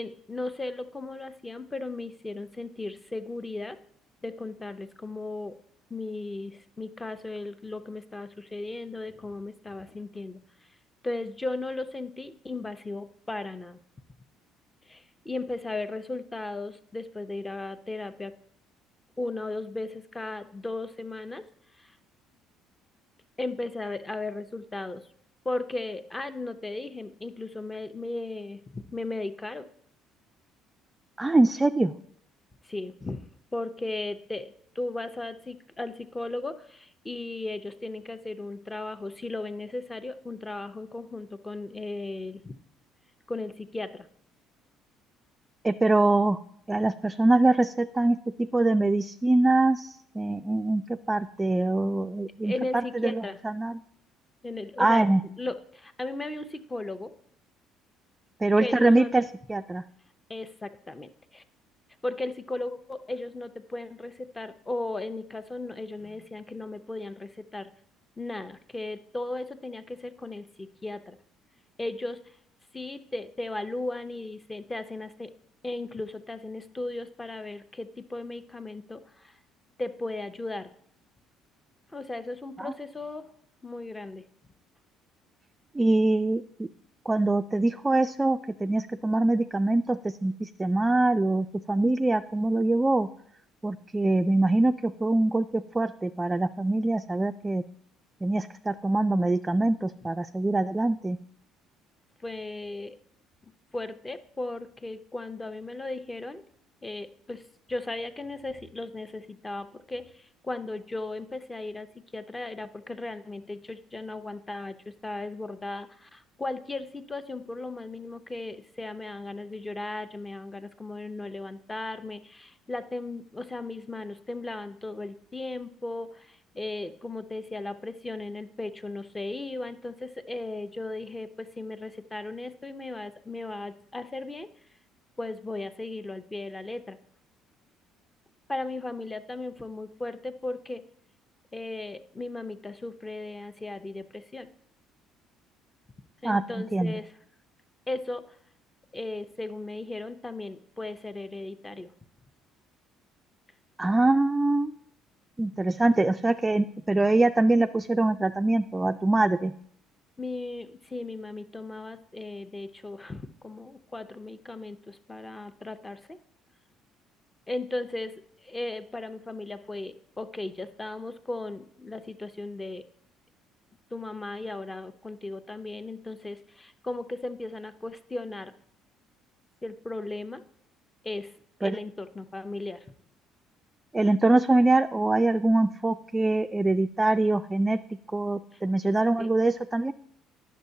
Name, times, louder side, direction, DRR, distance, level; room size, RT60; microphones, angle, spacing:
voice 1, 0.0-3.8 4.2-5.6 5.9-10.4 11.0-13.8 14.9-18.3 19.2-21.4 21.8-22.0 23.4-25.1 25.4-29.7 32.6-42.6 43.3-44.1 52.4-53.4 54.4-55.1 55.4-57.1 58.6-59.2 60.3-61.4 62.0-67.7 68.2-71.2 71.8-72.2 72.7-75.3 75.6-79.4 79.8-80.7 81.9-83.3 83.6-84.3 102.2-103.0 103.4-106.4 106.8-107.4 107.7-111.9 112.1-134.5 135.2-137.0 138.5-140.8 141.5-144.5 146.2-147.2 147.9-148.4 148.9-151.9 160.2-166.2 167.5-172.8 173.9-178.5 179.6-180.4 181.0-181.3 181.6-182.9 188.5-188.6 189.2-189.3, left 2 dB, 20° left, 10 dB, 0.6 m, -36 dB
voice 2, 31.2-31.9 45.6-46.4 46.7-52.5 53.0-53.1 53.6-53.8 54.8-55.2 58.4-59.2 59.5-59.8 82.6-82.7 85.8-86.7 87.1-93.1 93.6-97.6 98.2-101.2 146.2-146.4 146.7-146.9 153.8-154.7 155.4-159.5 181.6-181.8 183.9-187.8 188.1-189.9, right 2 dB, 20° right, 7 dB, 0.3 m, -24 dB
10.0 x 6.3 x 2.7 m, 0.66 s
hypercardioid pair, 65°, 0 cm